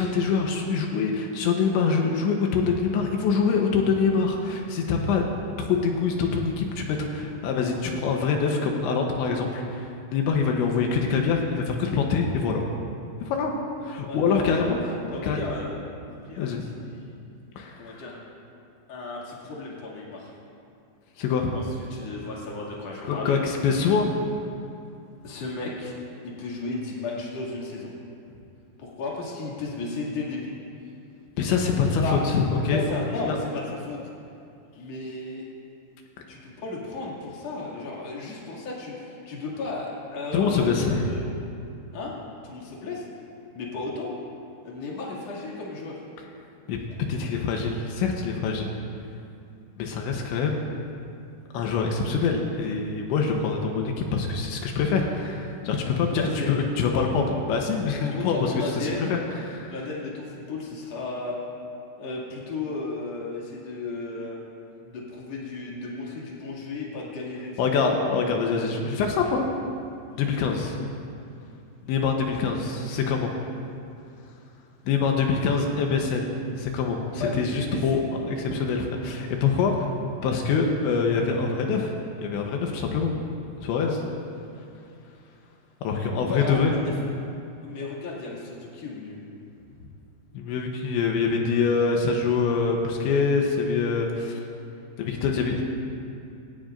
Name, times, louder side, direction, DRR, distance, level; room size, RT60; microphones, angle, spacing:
voice 1, 0.0-5.4 5.7-12.6 13.2-13.5 13.8-14.8 15.2-15.4 16.4-16.6 17.6-18.0 21.2-21.5 23.0-24.1 31.4-32.8 33.2-33.4 40.3-41.0 46.7-46.8 47.1-48.7 49.8-50.6 51.5-59.2 59.5-59.7 67.6-69.5 70.1-70.8 71.9-73.3 74.9-79.9 80.2-83.1 83.6-84.0 85.8-86.7 90.3-94.4 95.0-95.6, left 5 dB, 85° left, 1 dB, 3.3 m, -25 dB
voice 2, 14.0-14.7 15.1-15.7 16.1-17.1 17.8-18.2 18.9-20.3 21.5-21.6 21.9-23.4 25.2-25.9 26.2-27.9 28.8-30.5 32.0-32.2 32.7-34.0 34.8-35.4 36.3-41.2 41.9-43.1 43.5-44.1 44.6-46.0 56.1-56.5 56.9-57.0 58.0-59.2 59.7-61.4 62.0-64.4 64.8-68.2 77.2-77.8 86.3-86.9 87.6-89.2, left 3 dB, 40° left, -4 dB, 3.0 m, -34 dB
21.0 x 17.5 x 2.6 m, 2.6 s
omnidirectional pair, 5.3 m